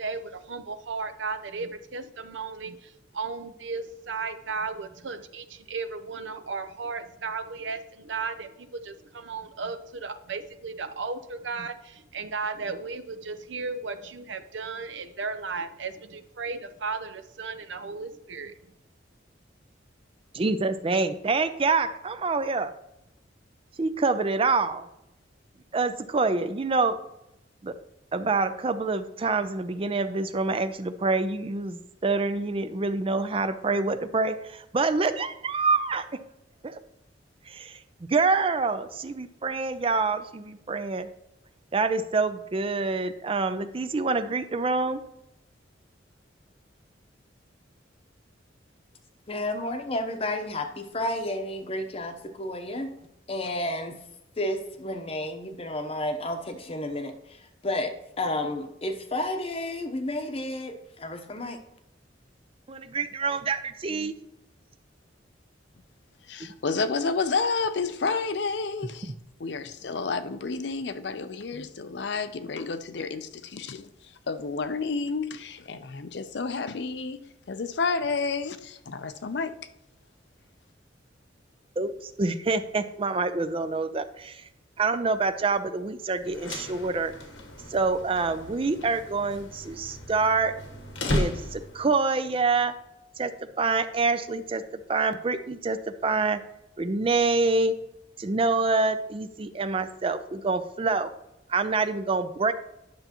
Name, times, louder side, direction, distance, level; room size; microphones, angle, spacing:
voice 1, 0.0-18.6, right 4 dB, 75° right, 0.7 m, -35 dB
voice 2, 20.3-22.7 23.8-24.9 25.7-27.0 27.6-27.7 28.1-36.2 36.6-36.8 37.5-41.1 41.7-45.0 62.7-64.1 66.4-66.5 69.0-69.1 81.8-84.5 84.8-87.1 87.7-90.5 91.1-92.7 93.2-93.3 93.6-94.6 94.9-96.4 96.8-97.7 98.2-101.1 101.5-102.5, right 3 dB, 30° right, 0.4 m, -26 dB
voice 3, 49.3-52.9 53.3-53.9 54.4-61.6, left 1 dB, 30° left, 0.8 m, -31 dB
voice 4, 66.3-69.1 69.4-73.9 74.3-77.2 77.5-79.6, left 4 dB, 60° left, 0.5 m, -30 dB
sound 1, 86.2-91.9, left 1 dB, 80° left, 1.3 m, -35 dB
10.5 x 6.6 x 2.9 m
head